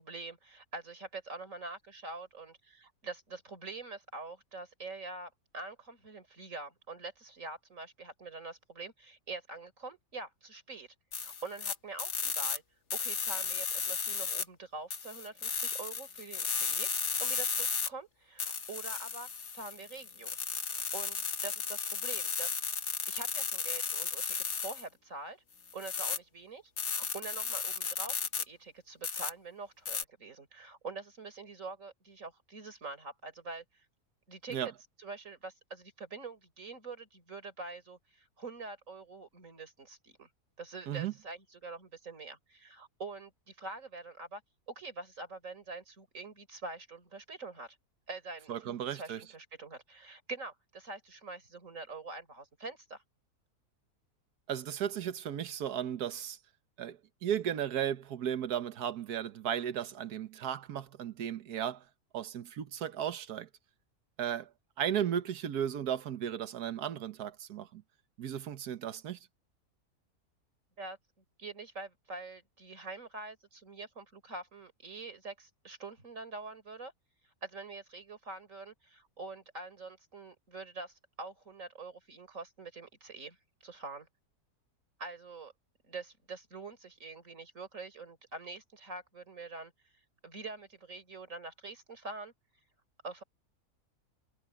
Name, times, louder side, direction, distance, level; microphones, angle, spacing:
voice 1, 0.0-10.9 11.2-12.6 12.9-16.9 17.2-20.4 20.7-22.6 23.1-25.4 25.7-33.6 34.3-34.7 35.0-40.3 40.6-44.4 44.7-47.8 48.1-53.0 70.8-71.0 71.4-76.9 77.4-83.4 83.6-84.1 85.0-85.5 85.8-89.7 90.2-92.3 93.0-93.2, right 3 dB, 55° right, 4.6 m, -45 dB
sound 1, 11.1-12.6 12.9-14.4 14.9-17.9 18.4-24.8 25.7-26.2 26.8-28.4 29.0-29.3 29.9-30.0, left 6 dB, 50° left, 1.6 m, -34 dB
voice 2, 48.5-49.2 54.5-56.4 56.8-61.8 62.1-63.5 64.2-64.5 64.8-67.8 68.2-69.2, right 9 dB, 80° right, 1.6 m, -35 dB
omnidirectional pair, 1.6 m